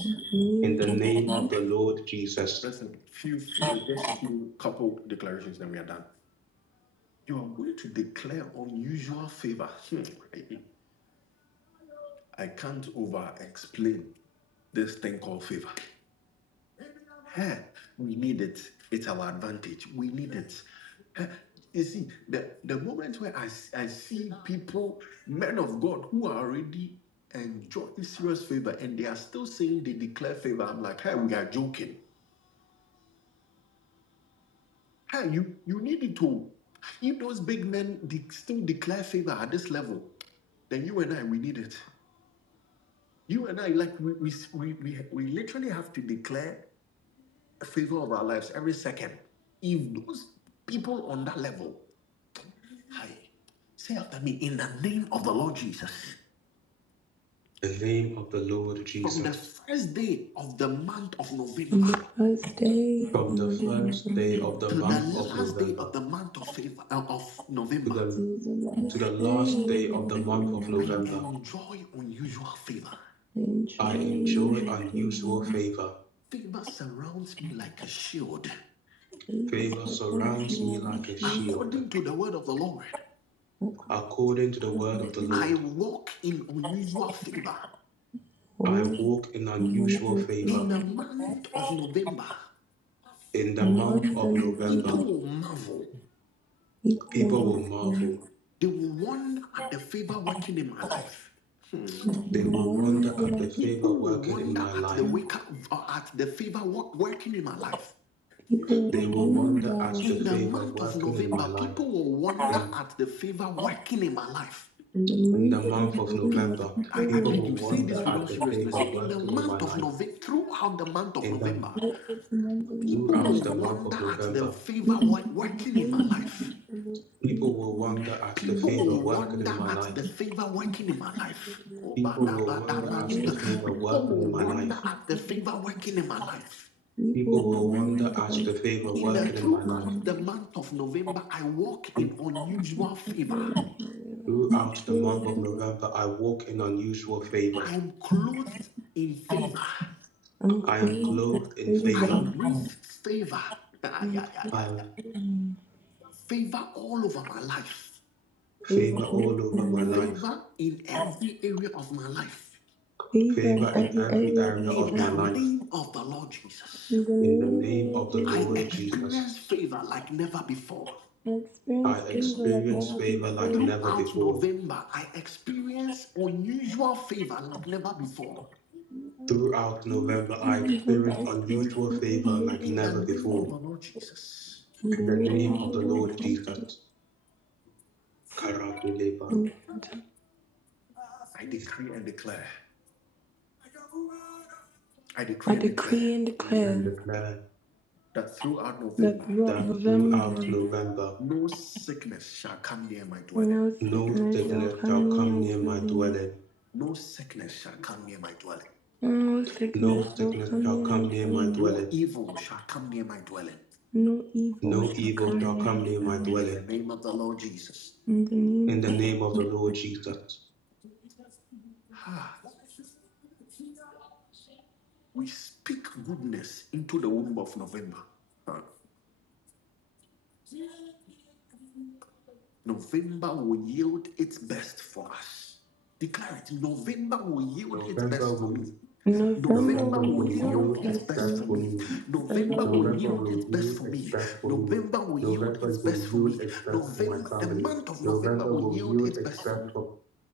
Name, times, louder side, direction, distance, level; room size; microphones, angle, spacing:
voice 1, 0.0-1.5 3.5-4.2 61.7-65.5 68.2-71.2 72.2-72.3 73.3-75.6 77.4-77.5 79.3-81.5 83.6-83.7 84.7-85.4 86.6-86.7 87.3-87.4 88.6-89.1 89.6-90.8 91.2-91.8 93.6-95.0 96.8-98.1 99.6-99.7 100.3-100.5 100.9-101.0 102.0-103.5 105.0-105.2 108.5-110.3 112.4-112.6 113.6-113.7 114.9-116.6 116.9-118.2 118.7-118.9 121.8-123.4 124.8-127.0 127.3-128.1 128.4-128.7 129.6-129.7 130.6-130.9 131.7-131.9 132.2-132.4 132.7-133.8 135.1-135.4 137.0-138.5 138.9-139.3 139.7-140.1 142.3-142.9 143.3-145.6 146.6-146.7 148.1-148.6 149.3-149.5 150.4-151.2 151.7-152.7 154.0-154.2 155.0-155.6 158.7-160.1 160.9-161.1 163.1-165.3 166.9-168.8 171.2-173.7 177.5-177.6 178.9-179.4 179.9-182.9 183.3-183.5 184.8-186.7 188.3-188.5 189.3-190.0 195.5-196.9 199.0-200.7 203.3-206.2 209.0-211.6 213.9-216.4 217.1-217.2 218.1-219.4 239.1-242.0 242.3-243.2, right 1 dB, 10° right, 1.9 m, -28 dB
voice 2, 0.6-2.7 57.6-59.2 63.1-65.9 67.9-68.2 68.9-71.2 73.8-75.9 79.5-81.6 83.9-85.5 88.6-90.7 93.3-95.0 97.1-98.2 102.3-105.0 108.9-109.9 110.3-111.7 112.5-112.7 115.3-116.7 117.1-118.2 118.5-119.8 121.2-121.6 122.9-124.5 127.2-129.9 132.0-133.1 133.4-134.7 137.1-139.9 142.0-142.1 144.3-147.7 150.7-152.2 154.5-154.8 158.6-160.1 163.4-165.4 167.2-169.2 171.8-174.4 179.3-180.6 180.9-183.5 184.9-186.6 188.4-189.3 196.4-197.4 199.5-201.1 203.8-206.3 209.7-211.8 214.6-216.6 218.7-220.4 237.7-238.6 239.5-241.8 242.6-243.7 244.1-244.7 245.2-247.7 248.0-249.8, right 5 dB, 55° right, 4.2 m, -30 dB
voice 3, 2.6-6.0 7.3-10.6 11.8-14.1 14.7-15.9 16.8-21.4 21.7-26.9 27.3-31.9 35.1-36.5 36.8-40.0 40.7-41.9 43.3-46.6 47.6-49.2 49.6-50.3 50.7-51.7 52.3-53.2 53.8-56.2 59.0-62.0 64.7-68.1 70.8-73.1 76.3-78.6 81.2-82.9 85.3-87.7 89.9-90.0 90.5-92.5 93.1-93.5 94.7-95.9 97.9-98.0 98.6-101.2 101.6-102.2 103.6-107.8 108.6-108.7 110.0-114.7 115.6-115.8 116.3-116.4 116.9-122.1 122.9-126.4 128.0-136.7 138.9-143.6 147.6-148.4 149.0-149.9 151.9-152.6 152.8-153.6 153.8-154.7 156.0-157.9 159.9-162.5 164.7-167.0 168.2-171.0 173.5-178.4 178.7-178.8 182.6-184.6 188.4-189.0 189.7-189.8 191.0-192.6 193.7-194.6 195.1-196.0 198.1-199.3 200.6-203.5 204.1-204.2 206.7-208.6 211.6-213.6 216.4-217.9 220.8-222.5 222.8-222.9 223.6-224.5 225.1-228.0 228.5-228.6 230.5-230.9 231.6-232.0 232.3-232.4 232.7-235.6 236.0-238.7 239.4-249.7, left 9 dB, 80° left, 2.2 m, -33 dB
27.5 x 12.5 x 3.0 m
cardioid pair, 90°, 20 cm